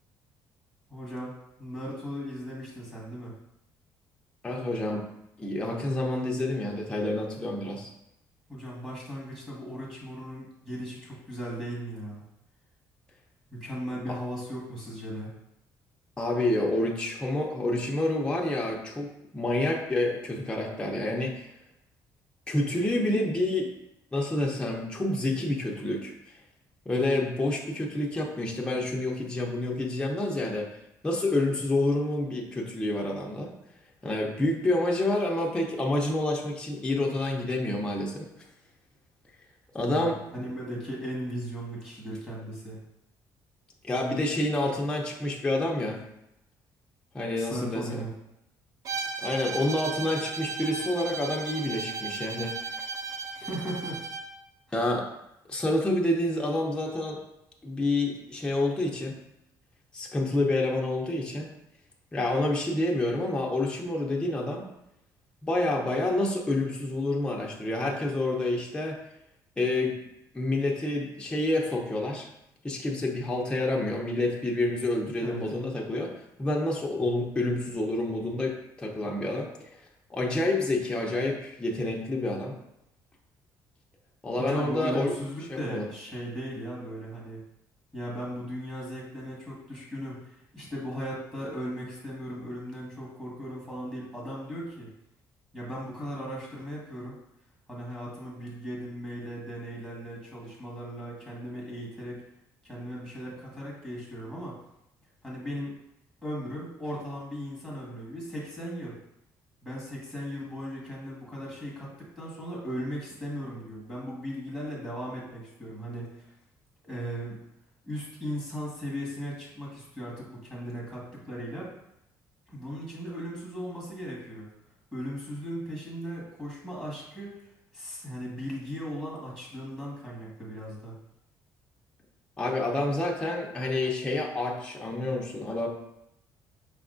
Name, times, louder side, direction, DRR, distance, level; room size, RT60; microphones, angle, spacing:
voice 1, 0.9-3.3 8.5-12.2 13.5-15.3 39.8-42.8 47.4-48.1 53.4-54.0 54.7-54.8 75.2-75.4 84.4-87.4 87.9-94.9 95.5-97.1 97.7-102.2 102.6-104.6 105.2-105.7 106.2-108.9 109.6-116.3 116.8-117.4 117.8-121.7 122.5-124.5 124.9-127.3 127.7-130.9, equal, 5° right, -5 dB, 1.4 m, -37 dB
voice 2, 4.4-5.0 5.4-7.9 16.2-21.5 22.5-23.7 24.1-26.1 26.9-30.7 31.0-33.5 34.0-38.3 39.7-40.2 43.8-46.0 47.1-48.0 49.2-52.5 54.7-55.0 55.5-57.2 57.6-59.1 59.9-61.5 62.1-64.7 65.4-69.0 69.6-70.0 70.3-72.3 72.6-76.1 76.4-79.5 80.1-82.5 84.2-85.1 85.5-85.8 132.4-135.7, left 2 dB, 10° left, -1 dB, 0.7 m, -28 dB
Bowed string instrument, 48.8-54.3, right 5 dB, 50° right, 0.5 m, -36 dB
5.6 x 3.4 x 2.6 m, 0.83 s
cardioid pair, 135°, 8 cm